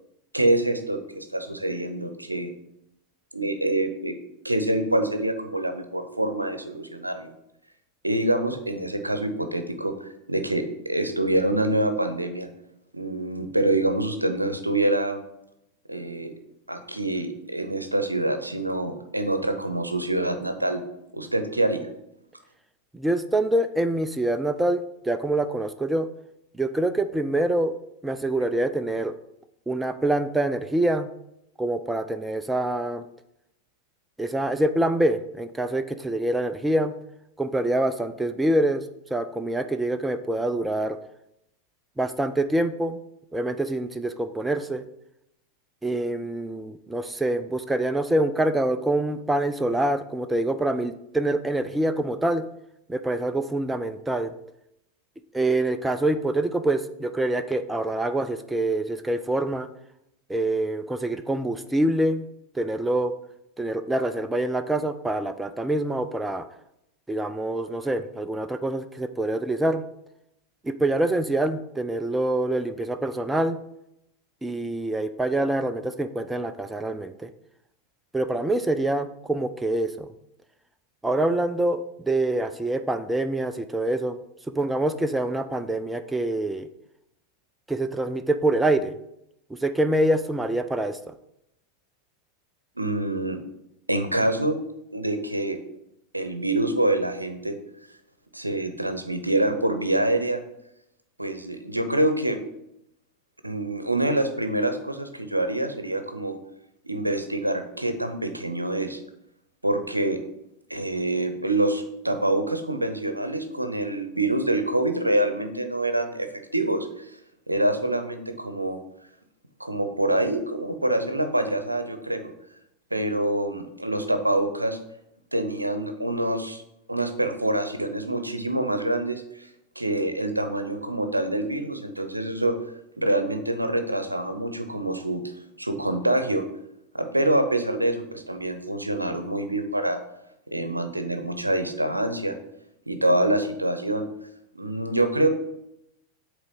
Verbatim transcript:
¿Qué es esto que está sucediendo? ¿Qué, eh, eh, eh, qué se- ¿Cuál sería como la mejor forma de solucionarlo? Y digamos, en ese caso hipotético de que estuviera una nueva pandemia, mm, pero digamos usted no estuviera eh, aquí en esta ciudad, sino en otra como su ciudad natal, ¿usted qué haría? Yo estando en mi ciudad natal, ya como la conozco yo, yo creo que primero me aseguraría de tener una planta de energía como para tener esa, esa, ese plan B en caso de que se llegue la energía. Compraría bastantes víveres, o sea, comida que llegue que me pueda durar bastante tiempo, obviamente sin, sin descomponerse. Y, mm, no sé, buscaría, no sé, un cargador con un panel solar. Como te digo, para mí tener energía como tal me parece algo fundamental. En el caso hipotético, pues yo creería que ahorrar agua si es que, si es que hay forma, eh, conseguir combustible, tenerlo, tener la reserva ahí en la casa para la planta misma o para, digamos, no sé, alguna otra cosa que se podría utilizar. Y pues ya lo esencial, tenerlo lo de limpieza personal y ahí para allá las herramientas que encuentren en la casa realmente. Pero para mí sería como que eso. Ahora hablando de así de pandemias y todo eso, supongamos que sea una pandemia que, que se transmite por el aire. ¿Usted qué medidas tomaría para esto? Mm, en caso de que el virus o el agente se transmitiera por vía aérea, pues yo creo que mm, una de las primeras cosas que yo haría sería como investigar qué tan pequeño es, porque eh, los tapabocas convencionales con el virus del COVID realmente no eran efectivos, era solamente como, como por ahí, como por hacer la payasada, yo creo, pero mm, los tapabocas tenían unos, unas perforaciones muchísimo más grandes que el tamaño como tal del virus, entonces eso realmente no retrasaba mucho como su, su contagio. Ah, pero a pesar de eso, pues también funcionaron muy bien para eh, mantener mucha distancia y toda la situación. Mm, Yo creo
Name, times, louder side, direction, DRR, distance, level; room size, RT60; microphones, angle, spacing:
voice 1, 0.3-2.5 3.3-4.2 4.4-7.3 8.0-12.5 12.9-15.2 15.9-16.3 16.7-20.8 21.1-21.9 92.8-93.4 93.9-94.6 94.9-95.6 96.1-97.5 98.3-100.4 101.2-102.4 103.4-106.4 106.8-109.0 109.6-110.2 110.7-117.1 117.5-118.8 119.6-122.3 122.9-124.8 125.3-126.6 126.9-129.5 129.8-132.6 133.0-135.2 135.6-136.4 136.9-140.0 140.5-142.3 142.9-144.1 144.5-145.3, right 1 dB, 85° right, 8 dB, 0.7 m, -26 dB
voice 2, 22.9-26.1 26.6-27.7 28.0-29.1 29.7-31.1 31.6-33.0 34.2-36.9 37.4-38.8 39.1-41.0 42.0-43.0 43.3-44.8 45.8-52.5 52.9-54.3 55.3-59.7 60.3-62.3 62.6-63.1 63.6-66.5 67.1-69.8 70.6-73.6 74.4-77.3 78.1-80.1 81.0-84.2 84.5-86.7 87.7-89.0 89.6-91.0, right 1 dB, 10° right, 9 dB, 0.4 m, -25 dB
8.0 x 3.4 x 5.5 m, 0.81 s
figure-of-eight pair, 90°, 0 cm